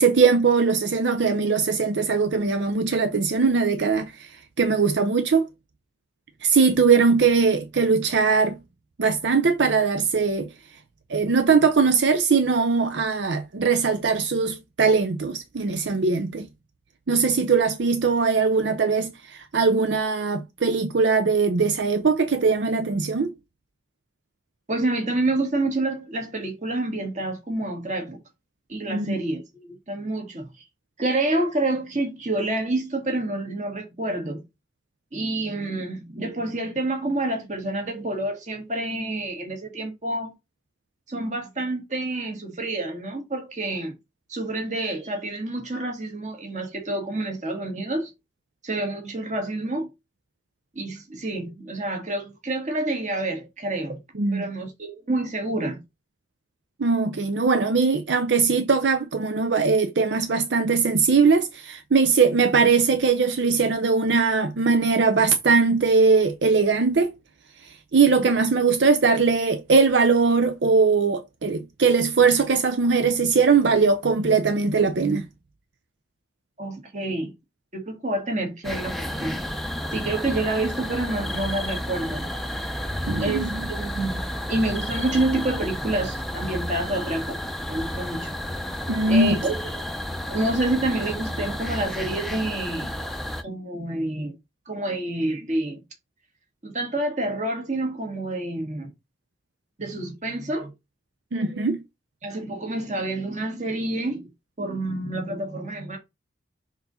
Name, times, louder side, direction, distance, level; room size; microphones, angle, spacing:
voice 1, 0.0-5.5 6.4-8.6 9.0-10.5 11.1-16.5 17.1-23.3 28.9-29.1 54.2-54.4 56.8-67.1 67.6-75.3 83.1-83.5 88.9-89.4 101.3-101.8, right 4 dB, 70° right, 0.6 m, -20 dB
voice 2, 24.7-28.2 28.7-30.7 31.0-34.4 35.1-40.3 41.1-43.9 44.3-48.1 48.6-49.9 50.7-54.0 54.3-55.8 68.2-68.3 76.6-77.3 77.7-79.3 79.9-82.3 83.2-87.4 87.7-88.3 89.1-89.8 90.3-92.9 93.4-94.4 94.6-95.8 96.6-98.9 99.8-100.7 102.2-104.3 104.6-106.0, right 2 dB, 40° right, 1.8 m, -28 dB
sound 1, 78.6-93.4, left 1 dB, ahead, 0.6 m, -31 dB
4.6 x 3.9 x 5.5 m
head